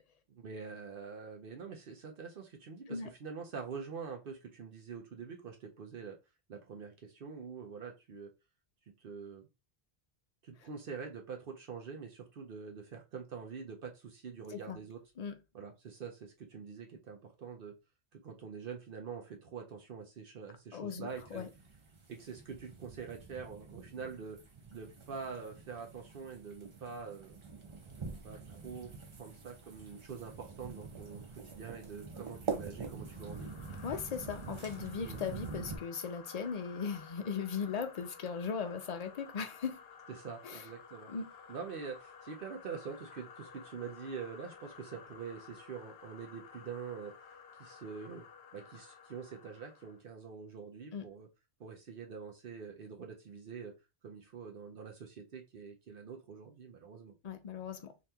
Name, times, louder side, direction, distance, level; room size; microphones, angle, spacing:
voice 1, 0.3-6.2 6.5-8.3 9.0-9.5 10.4-15.0 15.5-17.7 18.1-21.5 22.1-24.4 24.7-27.4 28.0-28.9 29.2-31.3 31.5-33.5 35.0-35.2 40.2-41.1 41.5-47.1 47.6-48.3 48.5-51.3 51.6-53.7 54.0-57.2, right 6 dB, 65° right, 0.8 m, -45 dB
voice 2, 20.7-21.5 33.8-39.8 40.4-40.6 41.1-41.3 50.9-51.1 57.2-57.9, left 6 dB, 50° left, 0.5 m, -38 dB
sound 1, 21.1-35.8, right 4 dB, 35° right, 0.6 m, -45 dB
sound 2, 33.0-50.0, left 6 dB, 85° left, 0.8 m, -54 dB
2.8 x 2.6 x 3.4 m
omnidirectional pair, 1.0 m